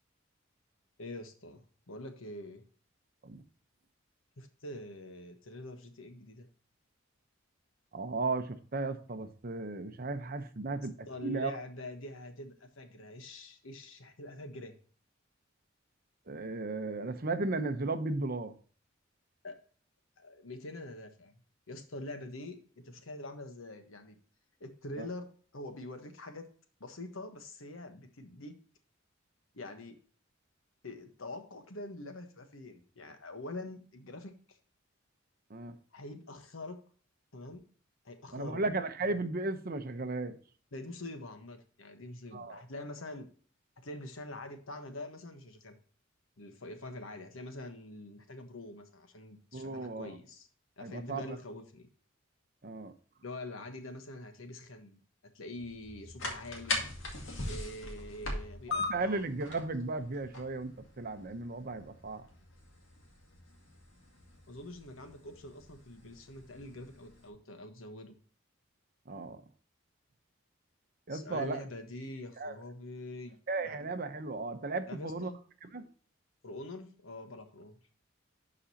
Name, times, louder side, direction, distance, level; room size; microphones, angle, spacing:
voice 1, 1.0-2.6 4.4-6.5 11.1-14.7 19.4-19.6 20.2-21.4 21.7-24.2 24.6-25.2 25.5-26.5 26.8-28.5 29.5-30.0 30.8-34.6 35.9-36.8 37.3-37.6 38.0-38.6 40.7-43.3 43.8-45.8 46.4-50.5 50.8-51.9 53.2-55.0 55.3-56.8 57.4-59.2 64.5-68.2 71.1-73.4 73.6-73.8 74.9-75.4 76.4-77.8, left 2 dB, 85° left, 1.2 m, -45 dB
voice 2, 7.9-11.5 16.3-18.5 25.0-25.1 35.5-35.8 38.3-40.4 42.3-42.6 49.5-50.2 50.8-51.4 52.6-52.9 58.9-62.3 69.1-69.4 71.1-71.6 72.4-72.6 73.5-75.3 75.7-75.9, right 3 dB, 45° right, 0.8 m, -35 dB
sound 1, 55.6-67.3, left 2 dB, 70° left, 2.2 m, -41 dB
11.0 x 5.0 x 2.8 m
head